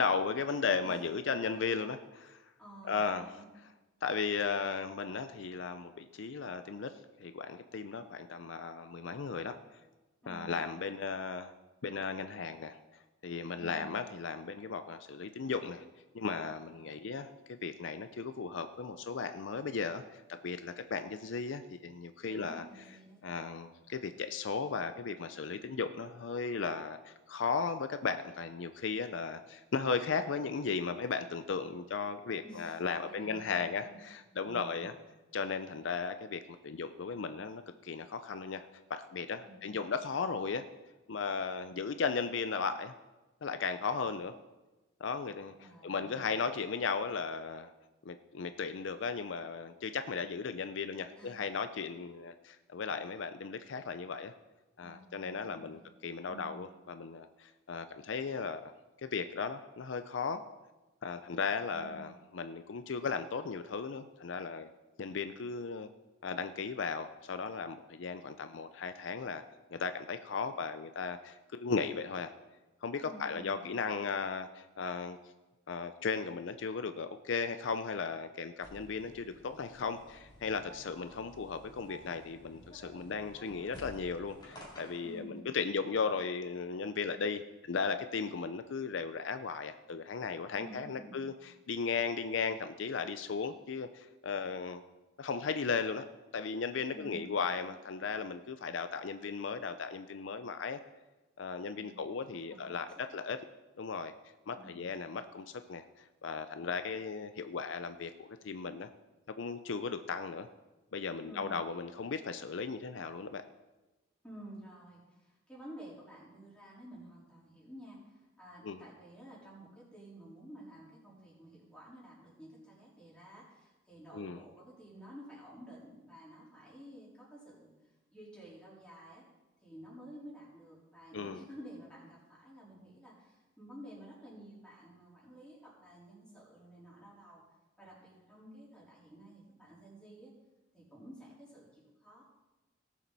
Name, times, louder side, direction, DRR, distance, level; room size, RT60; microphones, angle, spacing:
voice 1, 0.0-2.4 2.8-3.3 4.0-6.9 7.2-9.5 10.3-11.5 11.8-12.8 13.2-15.8 16.1-22.6 23.2-34.9 35.3-38.6 38.9-40.6 41.1-42.9 43.4-44.3 45.0-47.7 48.0-54.3 54.8-58.7 59.0-60.4 61.0-64.7 65.0-65.9 66.2-69.4 69.7-72.3 72.8-75.2 75.7-94.8 95.2-96.0 96.3-100.8 101.4-103.4 103.8-104.1 104.5-105.8 106.2-108.9 109.4-110.5 110.9-113.4 118.6-118.8 124.1-124.4 131.1-131.4, left 5 dB, 70° left, 10 dB, 0.5 m, -36 dB
voice 2, 2.6-3.5 10.2-10.9 13.6-14.0 16.6-17.0 22.2-23.2 32.4-34.0 34.4-34.9 39.4-39.8 45.6-46.4 51.2-51.4 53.0-53.1 54.8-55.9 56.3-56.7 61.7-62.2 73.1-73.8 85.0-85.9 90.5-91.3 96.9-97.8 101.7-102.7 103.1-103.2 104.5-105.2 111.2-112.1 114.2-127.7 128.1-129.2 129.6-137.4 137.8-140.3 140.7-142.2, right 1 dB, 5° left, -6 dB, 3.9 m, -52 dB
sound 1, 78.6-85.2, equal, 25° left, 3.0 m, -53 dB
18.0 x 7.2 x 4.1 m, 1.1 s
head